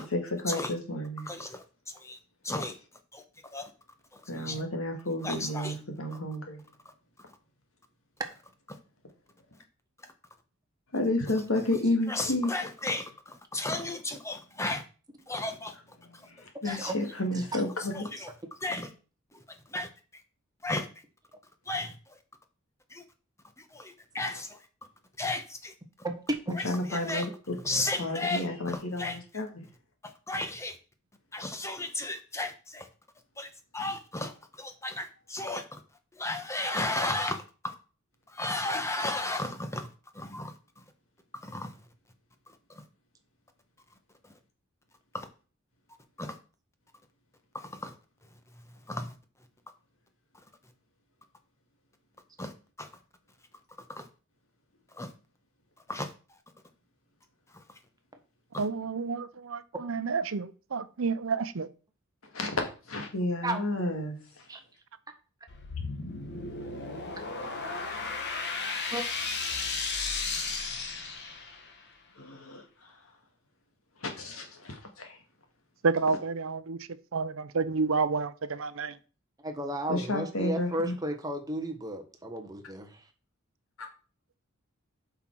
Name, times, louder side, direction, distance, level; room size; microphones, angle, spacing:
voice 1, 0.0-1.3 4.3-6.6 10.9-12.5 16.3-18.1 26.6-27.3 28.0-29.6 62.3-64.2 69.6-69.7 72.2-72.6 74.0-75.2 79.9-80.9, left 1 dB, 75° left, 2.0 m, -31 dB
voice 2, 1.2-1.6 1.9-2.2 2.4-2.8 3.1-3.2 3.5-3.7 4.1-4.6 5.2-5.8 8.2-8.3 8.7-8.8 9.5-9.6 11.2-13.0 13.5-14.8 15.3-15.8 16.1-16.3 16.6-18.9 19.3-19.9 20.6-20.9 21.6-22.2 22.9-23.0 23.6-24.6 25.2-25.7 26.5-29.4 30.3-30.8 31.3-32.9 33.4-35.8 36.1-37.7 38.3-39.9 40.1-40.8 41.4-41.7 42.7-42.8 45.1-45.2 46.2-46.4 47.5-47.9 48.8-49.1 52.4-52.5 52.8-52.9 54.0-54.1 54.9-55.1 55.9-56.1 57.5-57.6 58.5-58.7, left 2 dB, 15° left, 1.2 m, -35 dB
voice 3, 16.6-17.0 17.3-17.6 26.0-26.1 26.5-26.6 63.4-63.6 64.5-64.6 68.9-69.0 79.4-83.1, right 1 dB, 20° right, 1.3 m, -34 dB
voice 4, 58.6-61.7 75.8-76.8 77.1-78.9, right 4 dB, 70° right, 0.6 m, -30 dB
sound 1, 65.5-71.8, left 4 dB, 55° left, 1.4 m, -34 dB
8.0 x 5.9 x 4.6 m
head